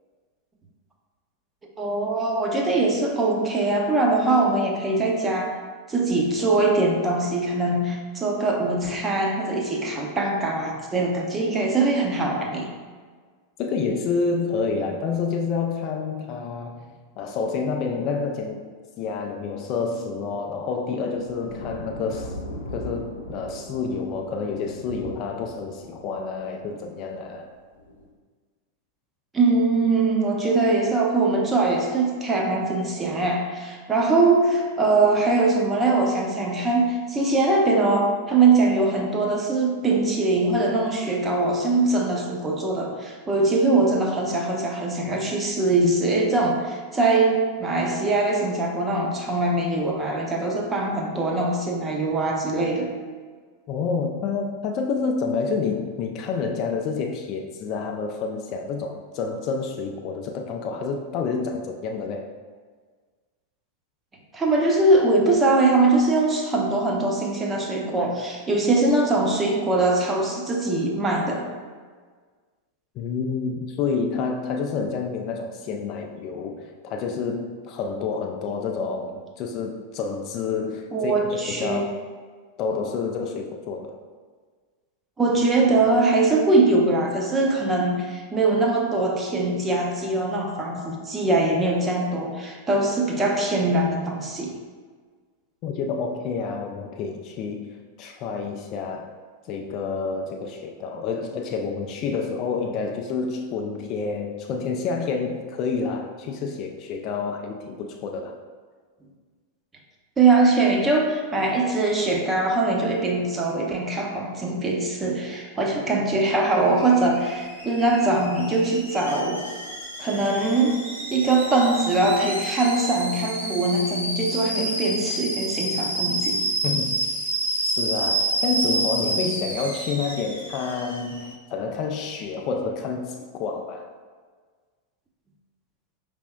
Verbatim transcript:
哦，我觉得也是 OK 啊，不然的话，我们也可以在家自己做一点东西，可能做个午餐，或者一起烤蛋糕啊之类的，感觉应该也是会很好玩诶。这个也是可以啦，但是就是要看他啊，首先那边那那间家有没有设施哦，然后第二就是看那个室，就是呃室友哦，可能有些室友他不是很喜欢啊，还是怎样啊？嗯，我觉得也是要和我们做好也是开他们分享啊。然后呃，还有什么嘞？我想想看，新西兰那边哦，他们讲有很多的是冰淇淋或者那种雪糕哦，像真的水果做的。我有机会我真的很想很想很想要去试一试，因为这种在马来西亚、在新加坡那种从来没有的嘛，人家都是放很多那种鲜奶油啊之类的。哦，他他这个是怎么样？就你你看人家的这些帖子啊，他们分享这种真正水果的这个蛋糕，它是到底是长怎样的嘞？他们就是我也不知道诶，他们就是用很多很多新鲜的水果，有些是那种水果的超市自己卖的。嗯，所以它它就是很像有那种鲜奶油，它就是很多很多这种就是整只这我个雪觉糕都都是这个水果做的。我觉得还是会有啦，可是可能没有那么多添加剂哦，那种防腐剂啊也没有这样多，都是比较天然的东西。我觉得 OK 啊，我们可以去 try 一下这个这个雪糕，而而且我们去的时候应该就是春天，春天夏天可以啦，去吃雪雪糕还是挺不错的啦。对啊，而且你就买一支雪糕，然后你就一边走一边看风景一边吃，我就感觉好好哦。或者是那种你就去找可能一个凳子，然后可以看山看湖的那种，你就坐在那边一边吃一边欣赏风景。是啊，这样子哦，你会想要去那边看，可能看雪或者是看极光吧？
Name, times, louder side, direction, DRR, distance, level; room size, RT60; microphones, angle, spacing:
voice 1, 1.8-5.5 5.9-12.7 29.3-52.9 64.3-71.5 80.9-81.9 85.2-94.6 110.2-119.4 120.0-120.8 121.1-126.4, right 2 dB, 15° right, 0 dB, 0.6 m, -22 dB
voice 2, 13.6-18.6 19.0-22.4 22.7-27.5 53.7-62.3 73.0-81.9 82.6-84.0 95.6-99.1 99.5-108.3 126.6-127.0 127.6-133.9, left 5 dB, 40° left, 3 dB, 0.3 m, -28 dB
sound 1, 21.1-26.6 27.8-28.1, left 1 dB, 75° left, 0.6 m, -39 dB
Alarm / Boiling, 116.5-131.3, right 1 dB, 80° right, 0.7 m, -29 dB
4.9 x 3.4 x 2.2 m, 1.5 s
figure-of-eight pair, 90°, 0 cm